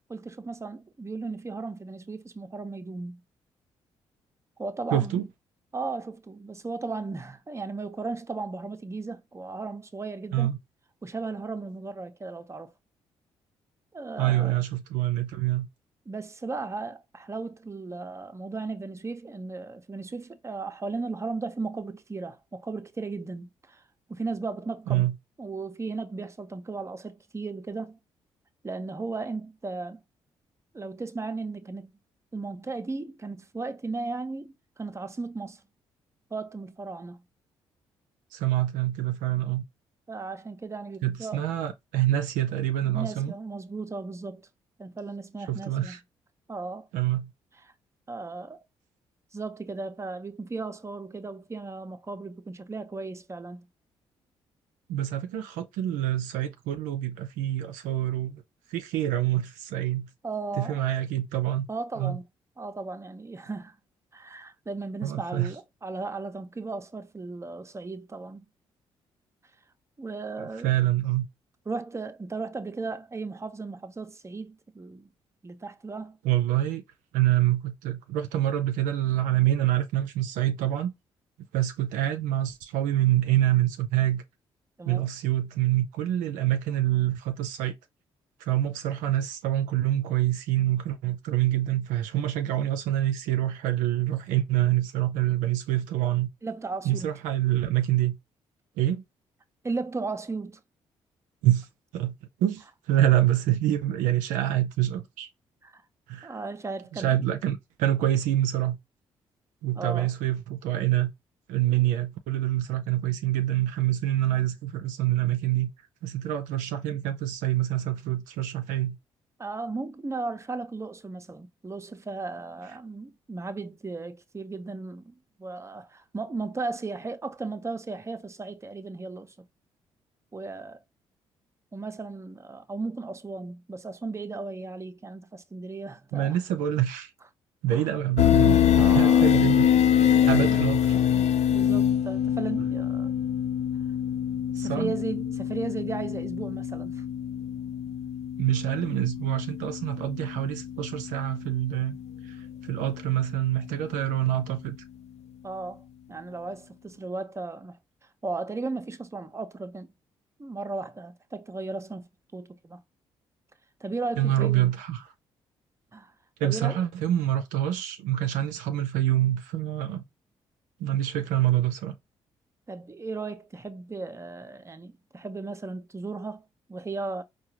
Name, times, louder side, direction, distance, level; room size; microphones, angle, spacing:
voice 1, 0.1-3.2 4.6-5.2 5.7-10.5 11.0-12.7 13.9-14.6 16.1-23.8 24.1-25.1 25.4-28.0 28.6-30.0 30.7-32.0 32.3-35.6 36.3-37.2 40.1-41.5 42.8-44.5 44.8-46.0 46.5-46.9 47.6-47.7 48.1-48.6 49.3-53.7 60.2-60.8 61.7-62.3 62.6-63.8 64.1-68.5 70.0-70.7 71.7-75.1 75.4-76.2 84.8-85.0 96.4-97.1 99.6-100.6 105.6-105.8 106.2-107.2 109.7-110.1 119.4-129.5 130.3-130.8 131.7-136.4 137.7-137.9 138.7-139.5 140.0-140.7 141.5-143.1 144.5-147.0 155.4-155.8 156.1-157.8 158.2-159.9 160.4-162.8 163.8-164.7 165.9-166.1 166.4-166.8 172.7-177.2, right 3 dB, 20° right, 0.6 m, -36 dB
voice 2, 4.9-5.2 10.3-10.5 14.2-15.7 24.9-25.1 38.3-39.6 41.0-43.3 45.5-46.0 46.9-47.3 54.9-58.4 58.7-60.1 60.6-61.7 62.0-62.2 65.0-65.5 70.4-71.3 76.2-76.8 77.1-80.9 81.5-84.2 84.9-87.7 88.5-96.3 96.8-98.2 98.8-99.0 101.4-101.7 101.9-102.1 102.4-105.3 106.1-106.3 106.9-108.8 109.6-111.1 111.5-115.7 116.0-119.0 136.1-137.1 137.6-139.7 140.2-140.8 144.6-144.9 148.4-151.9 152.3-152.4 152.6-154.8 164.2-165.0 166.4-170.0 170.8-171.9, right 13 dB, 75° right, 0.4 m, -26 dB
sound 1, 138.2-153.3, left 9 dB, 55° left, 0.4 m, -25 dB
4.6 x 2.3 x 2.9 m
hypercardioid pair, 45°, 13 cm